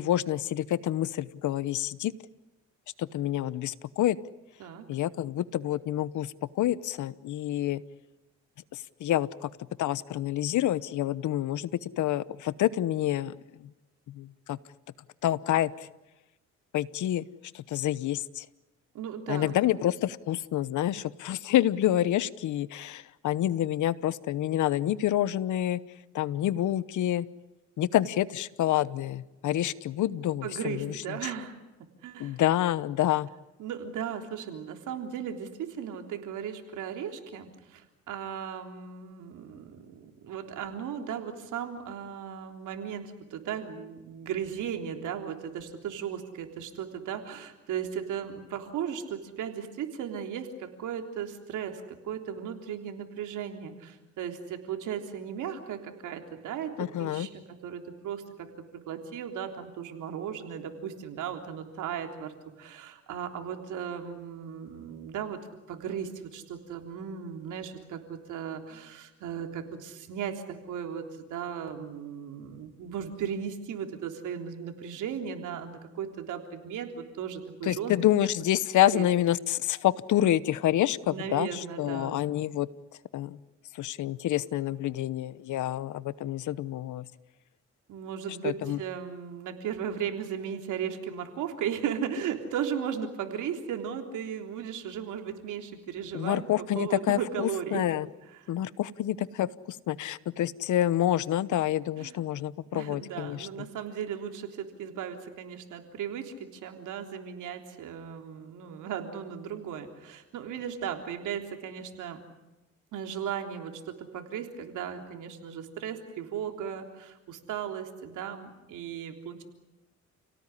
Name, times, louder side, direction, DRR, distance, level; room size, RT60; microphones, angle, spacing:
voice 1, 0.0-2.1 3.0-4.2 4.9-7.8 8.7-9.5 9.8-13.7 14.1-14.6 15.2-15.9 16.7-17.2 17.5-18.5 19.3-25.8 26.1-27.3 27.8-31.2 32.2-33.3 56.8-57.3 77.6-82.7 83.1-83.4 83.7-87.0 88.4-88.8 96.1-98.1 98.5-103.5, left 12 dB, 75° left, 18 dB, 1.0 m, -28 dB
voice 2, 18.9-19.6 30.4-31.6 32.0-32.4 33.6-62.3 62.6-65.4 65.7-77.9 78.8-79.1 81.0-82.2 87.9-96.4 96.8-97.8 98.4-98.5 102.0-102.2 102.7-112.2 112.9-119.4, right 8 dB, 85° right, 4 dB, 3.6 m, -36 dB
29.5 x 18.0 x 10.0 m, 1.0 s
cardioid pair, 90°, 30 cm